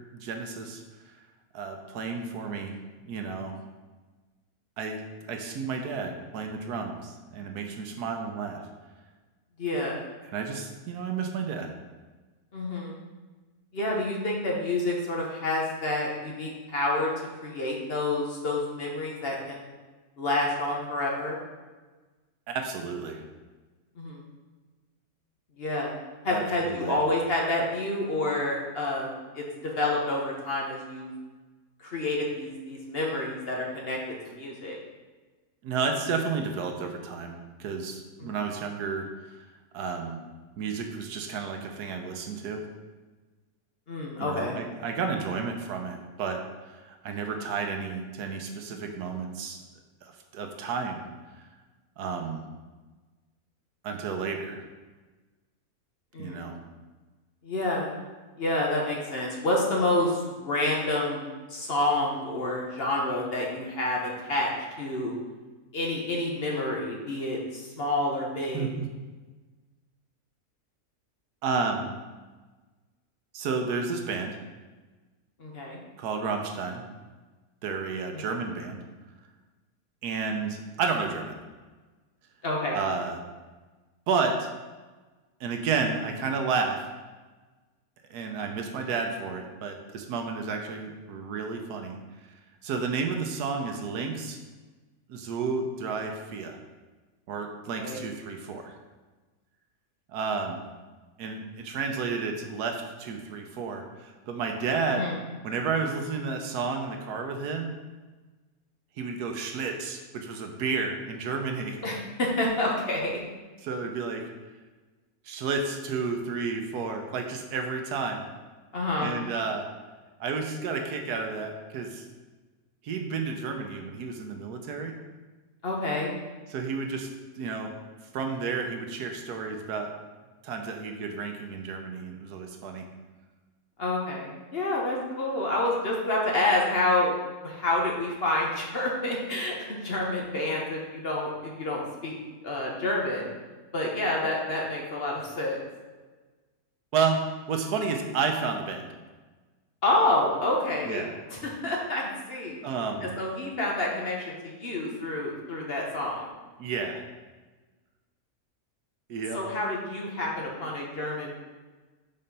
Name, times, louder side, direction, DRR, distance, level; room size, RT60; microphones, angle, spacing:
voice 1, 0.1-0.8 1.5-2.7 3.0-3.6 4.8-5.0 5.3-8.6 10.3-11.7 22.5-23.2 26.3-27.0 35.6-39.4 39.7-40.2 40.6-42.6 44.2-49.6 50.0-51.0 51.4-51.5 52.0-52.5 53.8-54.6 56.2-56.5 68.5-68.9 71.4-71.9 73.3-74.4 76.0-76.8 77.6-78.8 80.0-81.4 82.7-83.2 84.1-84.5 85.4-86.9 88.1-92.0 92.6-94.4 95.1-96.6 97.3-98.7 100.1-100.7 101.2-105.1 105.4-107.7 109.0-111.8 113.6-114.2 115.2-118.2 119.0-119.7 120.2-122.0 122.8-125.0 126.5-127.1 127.4-127.7 128.1-129.9 130.4-132.9 146.9-147.2 147.5-148.9 150.9-151.2 152.6-153.2 156.6-157.0 159.1-159.4, right 5 dB, 90° right, 4 dB, 1.3 m, -31 dB
voice 2, 9.6-10.0 12.5-13.0 13.7-17.1 17.4-19.7 20.2-21.4 24.0-24.2 25.6-25.9 26.2-29.1 29.3-31.1 31.8-34.8 38.2-38.3 43.9-44.6 56.1-56.5 57.4-57.9 58.4-64.5 64.8-65.1 65.7-68.7 75.4-75.8 78.1-78.3 82.4-82.8 97.8-98.0 104.9-105.2 111.8-113.2 118.7-119.1 125.6-126.1 133.8-137.2 137.4-142.1 142.4-143.3 143.7-145.6 149.8-151.0 151.3-152.6 153.2-156.3 159.3-161.4, left 2 dB, 45° left, -1 dB, 1.1 m, -28 dB
5.7 x 4.3 x 5.3 m, 1.3 s
omnidirectional pair, 1.6 m